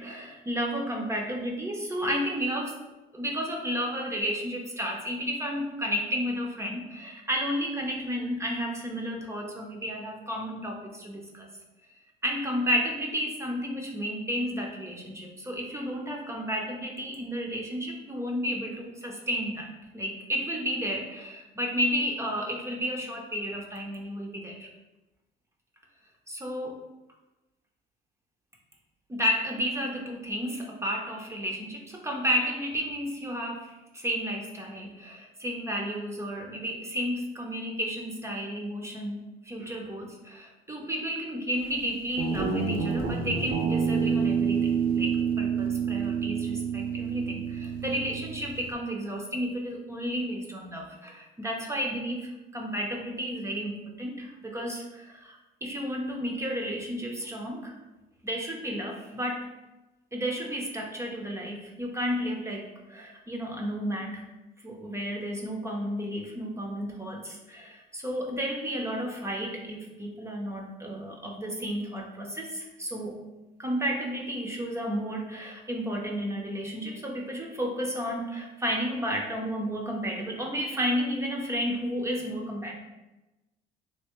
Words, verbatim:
Love or compatibility. So I think love, because of love, a relationship starts. Even if I'm connecting with a friend, I'll only connect when I have similar thoughts, or maybe I'll have common topics to discuss. And compatibility is something which maintains that relationship. So if you don't have compatibility in the relationship, you won't be able to sustain that. Like, it will be there, but maybe uh, it will be a short period of time when you will be there. So that these are the two things a part of relationship. So compatibility means you have same lifestyle, same values, or maybe same communication style, emotion, future goals. Two people can, can be deeply in love with each other, but they can disagree on everything, like purpose, priorities, respect, everything. The relationship becomes exhausting if it is only based on love. That's why I believe compatibility is very important, because if you want to make your relationship strong, there should be love, but there should be structure to the life. You can't live like, you know, a nomad, f- where there's no common belief, no common thoughts. So there will be a lot of fight if people are not uh, of the same thought process. So compatibility issues are more important in a relationship. So people should focus on finding a partner who are more compatible, or maybe finding even a friend who is more compatible.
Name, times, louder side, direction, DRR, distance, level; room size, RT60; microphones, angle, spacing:
voice 1, 0.0-2.8 3.1-11.5 12.2-19.7 19.9-24.7 26.3-26.9 29.1-57.8 58.2-59.5 60.1-64.2 64.6-73.2 73.6-82.7, equal, 15° right, 0 dB, 0.5 m, -32 dB
Guitar, 42.2-48.7, right 6 dB, 60° right, 0.6 m, -28 dB
3.3 x 2.7 x 3.0 m, 1.0 s
cardioid pair, 110°, 17 cm